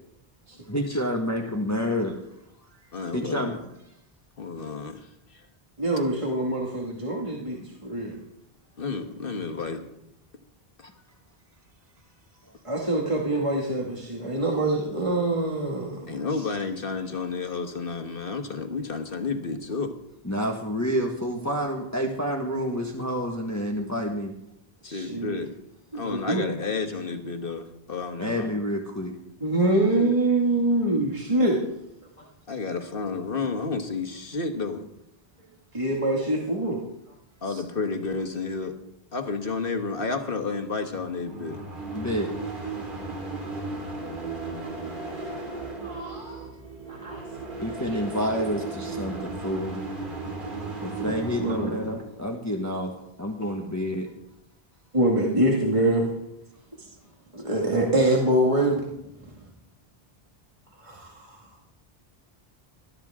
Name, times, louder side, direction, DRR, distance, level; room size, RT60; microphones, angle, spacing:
voice 1, 0.7-2.2 3.1-3.6 7.6-7.7 20.2-24.3 28.2-29.1 37.5-37.6 41.9-42.4 47.6-49.8 50.8-52.9 53.2-54.1, equal, 15° left, 1 dB, 1.5 m, -28 dB
voice 2, 2.9-3.6 4.4-5.5 8.8-9.8 10.8-10.9 16.1-19.9 24.8-25.5 25.9-28.6 29.9-30.1 32.2-34.9 37.4-38.8 39.1-41.6, left 4 dB, 60° left, 5 dB, 1.6 m, -31 dB
voice 3, 5.8-8.2 12.6-16.2 24.9-25.3 25.9-26.4 29.4-31.6 35.7-36.8 44.3-45.4 45.8-46.4 46.9-47.2 51.0-51.2 51.4-51.7 54.9-56.1 57.3-58.8 60.8-61.4, right 1 dB, 30° right, -2 dB, 2.3 m, -25 dB
sound 1, 41.0-52.0, right 3 dB, 55° right, 3.2 m, -35 dB
20.5 x 13.0 x 3.7 m, 0.81 s
omnidirectional pair, 1.0 m